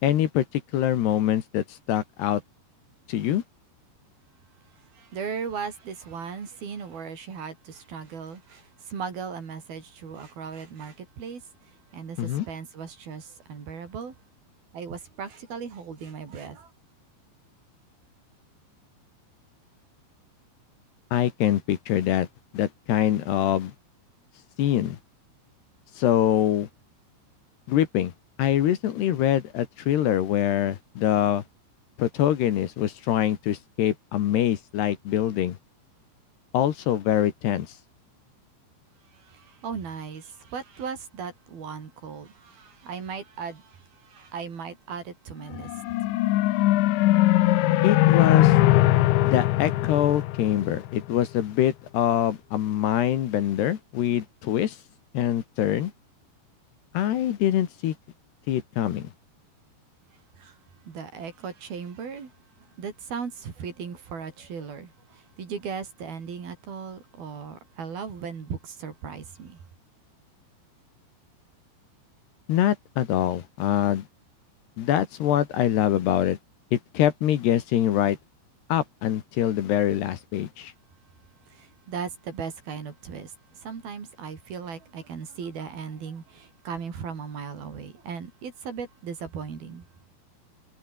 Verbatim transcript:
Any particular moments that stuck out to you? There was this one scene where she had to struggle, smuggle a message through a crowded marketplace, and the Hmm. suspense was just unbearable. I was practically holding my breath. I can picture that that kind of scene. So gripping. I recently read a thriller where the protagonist was trying to escape a maze-like building, also very tense. Oh, nice. What was that one called? I might add I might add it to my list. It was the Echo Chamber. It was a bit of a mind bender with twists and turn. I didn't see, see it coming. The Echo Chamber? That sounds fitting for a thriller. Did you guess the ending at all? Or I love when books surprise me. Not at all. Uh, that's what I love about it. It kept me guessing right up until the very last page. That's the best kind of twist. Sometimes I feel like I can see the ending coming from a mile away, and it's a bit disappointing.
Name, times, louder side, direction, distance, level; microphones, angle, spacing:
voice 1, 0.0-2.4 3.1-3.4 12.2-12.5 21.1-22.3 22.5-23.7 24.6-25.0 26.0-26.7 27.7-28.1 28.4-31.4 32.0-35.6 36.5-37.8 47.8-48.5 49.2-54.8 55.1-55.9 56.9-58.0 58.5-59.1 72.5-74.1 74.8-76.4 76.7-78.2 78.7-80.7, left 11 dB, 65° left, 3.5 m, -24 dB
voice 2, 4.9-11.4 11.9-14.1 14.7-16.7 39.2-45.9 60.4-60.6 60.9-62.3 62.8-69.6 81.5-83.3 83.6-89.9, right 6 dB, 55° right, 5.6 m, -37 dB
sound 1, 45.5-51.1, left 16 dB, 85° left, 3.3 m, -21 dB
omnidirectional pair, 5.4 m